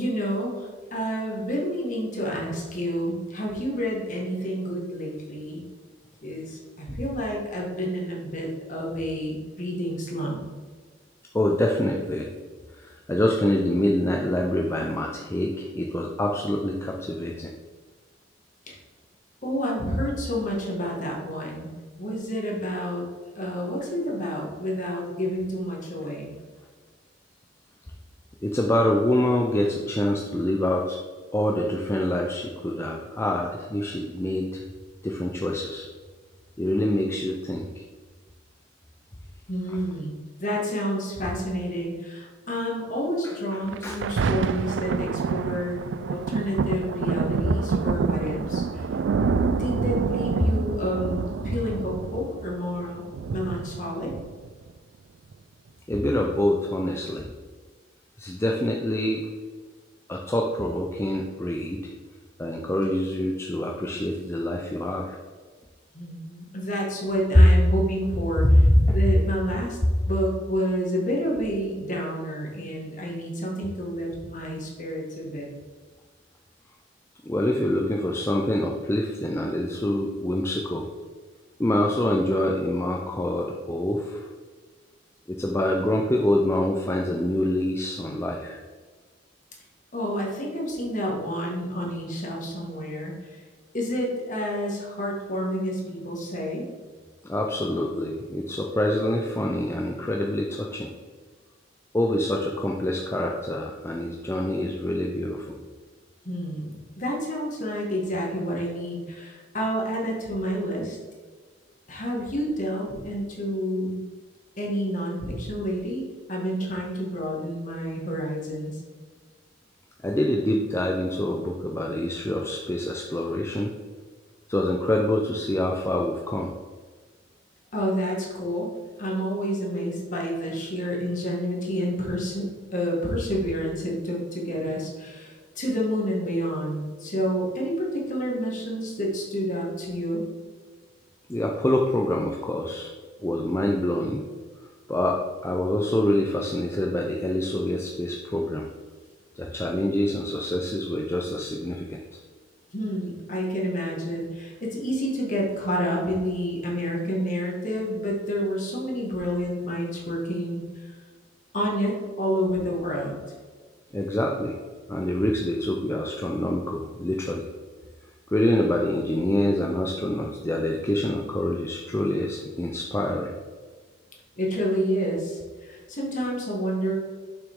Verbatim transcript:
You know, I've been meaning to ask you, have you read anything good lately? Because I feel like I've been in a bit of a reading slump. Oh, definitely. I just finished The Midnight Library by Matt Haig. It was absolutely captivating. Oh, I've heard so much about that one. Was it about, uh, what's it about without giving too much away? It's about a woman who gets a chance to live out all the different lives she could have had if she'd made different choices. It really makes you think. Hmm, that sounds fascinating. I'm always drawn to stories that explore alternative realities or what ifs. Did that leave you um, feeling hopeful or more melancholic? A bit of both, honestly. It's definitely a thought provoking read that encourages you to appreciate the life you have. That's what I'm hoping for. The, my last book was a bit of a downer, and I need something to lift my spirits a bit. Well, if you're looking for something uplifting and a little whimsical, you might also enjoy a man called Oaf. It's about a grumpy old man who finds a new lease on life. Oh, I think I've seen that one on a shelf somewhere. Is it as heartwarming as people say? Absolutely. It's surprisingly funny and incredibly touching. Oaf is such a complex character, and his journey is really beautiful. Hmm. That sounds like exactly what I need. I'll add that to my list. Have you delved into any nonfiction lately? I've been trying to broaden my horizons. I did a deep dive into a book about the history of space exploration. It was incredible to see how far we've come. Oh, that's cool. I'm always amazed by the sheer ingenuity and perse- uh, perseverance it took to get us to the moon and beyond. So, any particular missions that stood out to you? The Apollo program, of course, was mind blowing, but I was also really fascinated by the early Soviet space program. Their challenges and successes were just as significant. Hmm, I can imagine. It's easy to get caught up in the American narrative, but there were so many brilliant minds working on it all over the world. Exactly, and the risks they took were astronomical, literally. Reading about the engineers and astronauts, their dedication and courage is truly inspiring. It really is. Sometimes I wonder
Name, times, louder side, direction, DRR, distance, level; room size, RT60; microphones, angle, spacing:
voice 1, 0.0-5.7 6.2-10.4 18.7-18.8 19.4-21.7 22.0-23.0 23.4-26.3 39.5-45.8 46.1-48.9 49.5-54.1 65.9-68.5 68.9-69.8 70.1-75.5 89.9-93.4 93.7-96.7 106.3-111.0 111.9-114.1 114.6-116.0 116.3-118.8 127.7-128.7 129.0-140.3 152.7-161.0 161.5-163.2 174.4-177.0, equal, 40° left, -2 dB, 1.9 m, -29 dB
voice 2, 11.3-12.3 12.7-17.5 28.4-31.0 31.3-34.6 35.0-35.9 36.6-37.8 43.2-44.0 49.2-49.3 55.9-57.3 58.2-59.3 60.1-61.8 62.4-65.2 68.4-69.0 77.2-80.9 81.6-84.3 85.3-88.6 97.2-100.9 101.9-105.5 120.0-123.7 124.5-126.5 141.3-142.9 143.2-144.2 144.9-148.7 149.4-152.2 163.9-164.6 164.9-167.5 168.3-173.3, left 1 dB, 15° left, 0 dB, 0.5 m, -26 dB
Thunder, 43.7-54.7 55.3-55.4, right 5 dB, 65° right, 0.3 m, -27 dB
7.2 x 6.0 x 3.7 m, 1.5 s
head